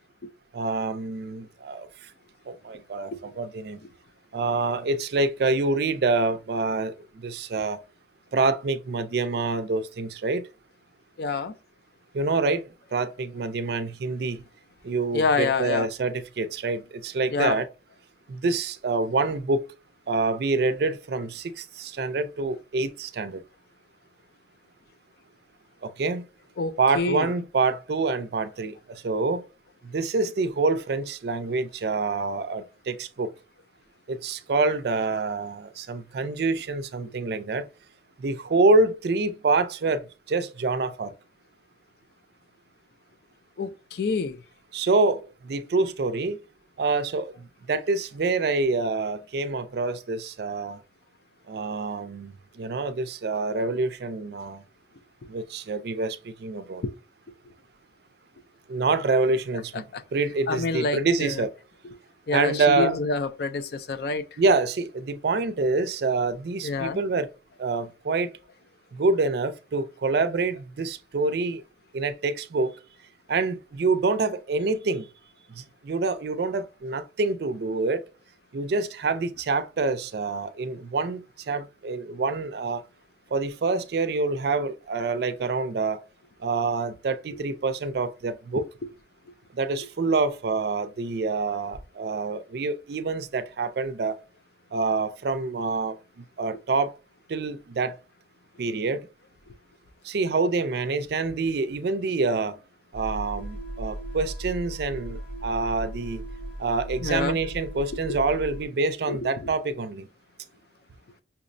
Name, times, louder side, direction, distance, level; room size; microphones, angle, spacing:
voice 1, 0.5-1.9 2.6-3.8 4.3-7.8 8.3-10.4 12.1-14.4 14.8-17.7 18.3-19.7 20.1-23.4 25.8-26.3 26.8-28.8 29.0-29.4 29.8-33.3 34.1-37.7 38.2-41.1 44.7-46.4 46.8-50.8 51.5-54.6 55.3-56.8 58.7-59.8 60.1-61.5 62.3-63.0 64.4-67.3 67.6-68.3 68.9-71.6 71.9-72.7 73.3-75.1 75.5-78.0 78.5-82.8 83.3-86.0 86.4-88.6 89.5-94.2 94.7-96.0 96.4-96.9 97.3-98.0 98.6-99.0 100.0-102.6 102.9-106.2 106.6-110.1, right 3 dB, 55° right, 0.4 m, -26 dB
voice 2, 11.2-11.5 15.1-15.9 17.3-17.6 26.6-27.3 43.6-44.4 56.8-56.9 59.9-60.0 60.5-61.4 62.3-64.2 66.6-67.0 88.5-88.6 107.0-107.4 108.1-108.2 109.1-109.3, left 3 dB, 55° left, 0.4 m, -27 dB
sound 1, 102.9-108.7, right 1 dB, 75° left, 1.1 m, -37 dB
5.7 x 2.0 x 2.5 m
head